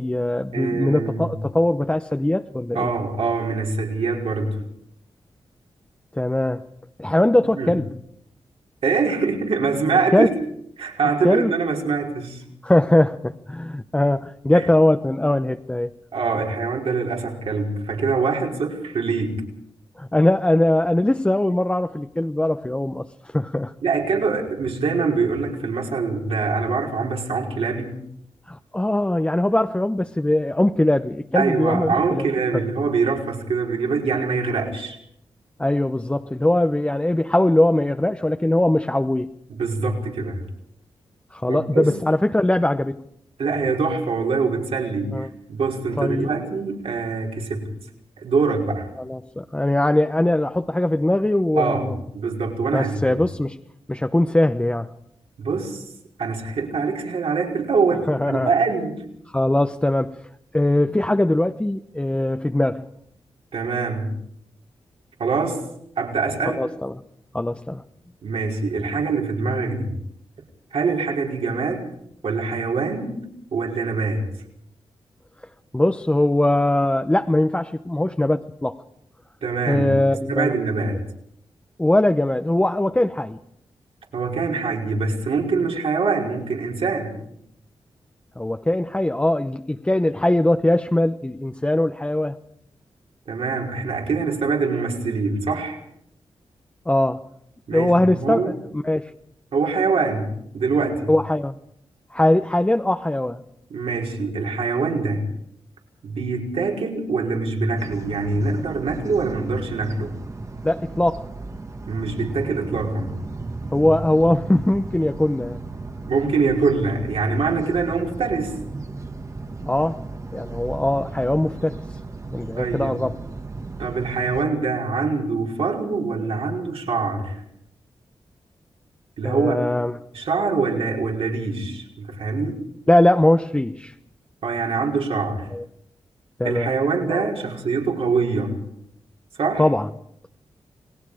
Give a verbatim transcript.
هي ب- من التط- اه التطور بتاع الثدييات ولا ايه؟ اه آه، من الثدييات برضو. تمام. الحيوان ده هو الكلب. ايه ما سمعتش. الكلب. هعتبر ان انا الكلب. ما سمعتش. آه، جت اهوت من اول حته اهي. اه الحيوان ده للاسف كلب، فكده واحد صفر ليك. انا انا انا لسه اول مره اعرف ان الكلب بيعرف يعوم اصلا. لا الكلب مش دايما بيقول لك في المثل ده انا بعرف اعوم بس عوم كلابي. اه، يعني هو بيعرف يعوم بس بعوم كلابي، الكلب ايوه بيعوم عوم عوم كلابي. كلابي اللي هو بيرفس كده بيجيب- يعني ما يغرقش. ايوه بالظبط، اللي هو بي يعني ايه، بيحاول اللي هو ما يغرقش ولكن هو مش عويه. بالظبط كده. خلاص، طب ب- بص. بس على فكره اللعبه عجبتني. لا هي تحفه والله وبتسلي. آه. بص انت طيب. دلوقتي آه كسبت. دورك بقى. خلاص، انا يعني انا اللي احط حاجه في دماغي و... اه بالظبط وانا بس هسأل. بص، مش مش هكون سهل يعني. بص انا سهلت عليك، سهل عليك في الاول على الاقل. خلاص تمام. آه، في حاجه دلوقتي آه، في دماغي. تمام. خلاص ابدا خلاص اسال. تمام. خلاص تمام. ماشي، الحاجه اللي في دماغك دي هل الحاجه دي جماد ولا حيوان ولا نبات؟ بص هو، لا ما ينفعش يكون، ما هوش نبات اطلاقا. تمام استبعد آه، النبات. ولا جماد، هو هو كائن حي. هو كائن حي بس ممكن مش حيوان، ممكن انسان. هو كائن حي، اه الكائن الحي دوت يشمل الانسان والحيوان. تمام احنا اكيد هنستبعد الممثلين صح. اه. هو ماشي هنستبعد، هو ماشي. هو حيوان دلوقتي. هو حيوان. حالي... حاليا اه حيوان. ماشي الحيوان ده بيتاكل ولا مش بناكله، يعني نقدر ناكله ولا ما نقدرش ناكله؟ لا اطلاقا. مش بيتاكل اطلاقا. هو هو ممكن يكون يعني. ممكن ياكلنا، يعني معنى كده ان هو مفترس. اه يعني هو اه حيوان مفترس. انت كده طيب. قربت. طب الحيوان ده عنده فرو ولا عنده شعر؟ اللي هو آم، شعر ولا ولا ريش، انت فاهمني؟ لا لا، ما هوش ريش. اه يعني عنده شعر. تمام. الحيوان ده شخصيته قوية صح؟ طبعا.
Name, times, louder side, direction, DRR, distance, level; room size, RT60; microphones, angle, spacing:
voice 1, 0.0-2.9 6.1-6.6 7.0-7.9 10.1-10.3 11.2-11.5 12.6-15.9 20.0-23.7 28.5-32.3 32.5-32.6 35.6-39.3 41.3-43.0 45.1-45.3 46.0-46.3 49.0-51.9 52.7-53.6 53.9-54.9 58.1-58.5 59.3-60.2 60.5-62.9 66.5-66.9 67.3-67.8 75.7-78.8 79.7-80.5 81.8-83.4 88.4-92.4 96.9-97.2 97.7-99.1 101.1-101.6 102.1-103.4 110.6-111.3 113.7-115.6 119.7-120.0 120.3-121.8 122.3-123.2 129.2-130.0 132.9-133.9 135.5-135.6 136.4-136.7 137.1-137.2 139.6-139.9, left 1 dB, 10° left, 7 dB, 0.8 m, -21 dB
voice 2, 0.5-1.3 2.7-4.6 7.6-7.7 8.8-10.3 10.8-12.4 14.5-14.7 16.1-19.4 23.8-28.0 31.3-35.0 39.5-40.4 41.5-41.9 43.4-47.7 48.2-48.9 51.6-53.2 55.4-55.8 56.2-59.0 63.5-64.1 65.2-65.6 66.0-66.6 68.2-69.9 70.7-71.9 72.2-73.2 73.5-74.3 79.4-79.9 80.3-81.0 84.1-87.1 93.3-95.8 97.7-98.5 99.5-101.1 103.7-105.3 106.0-110.1 111.9-113.1 116.1-118.6 122.6-123.0 123.8-127.4 129.2-129.6 130.1-132.6 134.4-135.5 136.4-138.6 139.4-139.6, right 4 dB, 75° right, 0 dB, 5.1 m, -24 dB
sound 1, 107.8-124.4, right 3 dB, 30° right, 1.4 m, -35 dB
29.0 x 20.0 x 5.0 m, 0.72 s
wide cardioid pair, 90°, 10 cm